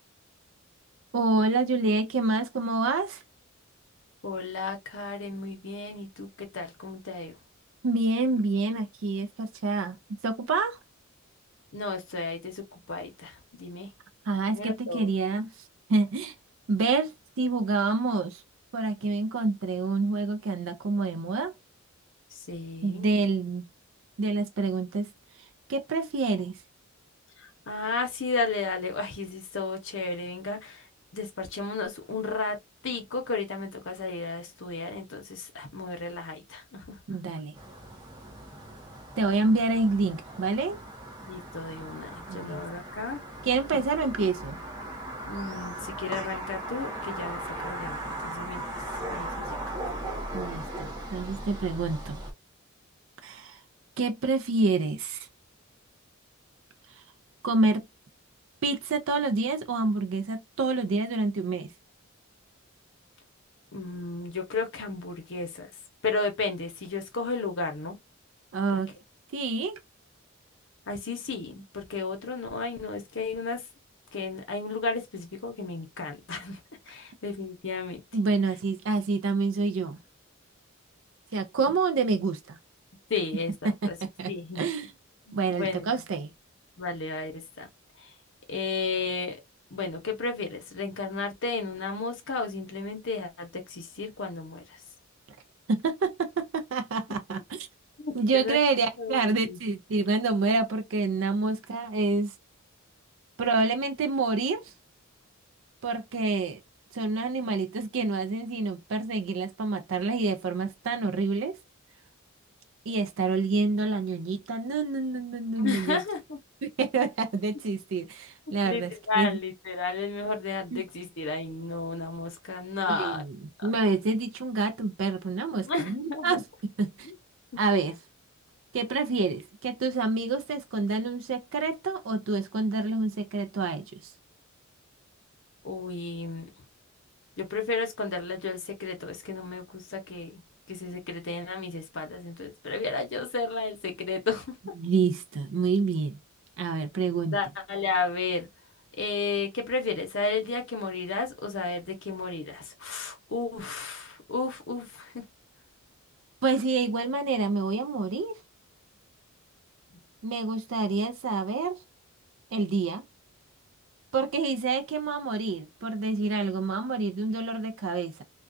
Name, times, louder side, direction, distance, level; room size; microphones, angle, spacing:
voice 1, 1.1-3.2 7.8-10.0 10.2-10.8 14.3-15.5 15.9-16.3 16.7-17.1 17.4-18.4 18.7-21.5 22.8-23.7 24.2-25.1 25.7-26.6 37.1-37.5 39.2-40.8 42.3-42.6 43.4-44.6 50.3-52.2 53.2-53.6 54.0-55.3 57.4-57.9 58.6-61.7 68.5-68.9 69.3-69.8 78.1-80.0 81.3-82.6 83.6-84.3 84.6-84.9 85.3-86.3 95.7-97.7 98.1-102.3 103.4-104.7 105.8-106.6 106.9-111.6 112.9-116.0 116.6-119.4 120.7-120.8 122.8-126.5 126.8-127.1 127.6-128.0 128.7-134.0 144.8-146.2 146.6-147.3 156.4-158.4 160.2-161.8 162.5-163.0 164.1-168.2, right 3 dB, 65° right, 0.4 m, -27 dB
voice 2, 4.2-7.3 11.7-13.9 14.5-15.1 22.5-23.1 27.4-30.8 31.1-32.6 32.8-37.0 41.2-43.2 45.2-48.8 49.1-49.6 63.7-65.7 66.0-68.0 68.7-68.8 70.9-73.6 74.1-76.6 76.9-78.0 83.1-84.0 84.3-84.6 85.3-85.9 86.8-87.3 87.6-87.7 88.5-89.4 89.7-94.6 98.0-98.6 99.0-99.6 115.6-116.4 118.6-123.2 123.6-123.7 125.6-126.4 127.0-127.1 127.5-127.6 135.6-136.5 137.4-140.4 140.7-144.6 147.3-148.5 149.0-155.3, left 4 dB, 60° left, 0.7 m, -33 dB
sound 1, 37.6-52.3, right 1 dB, 20° right, 0.8 m, -38 dB
2.3 x 2.3 x 2.4 m
head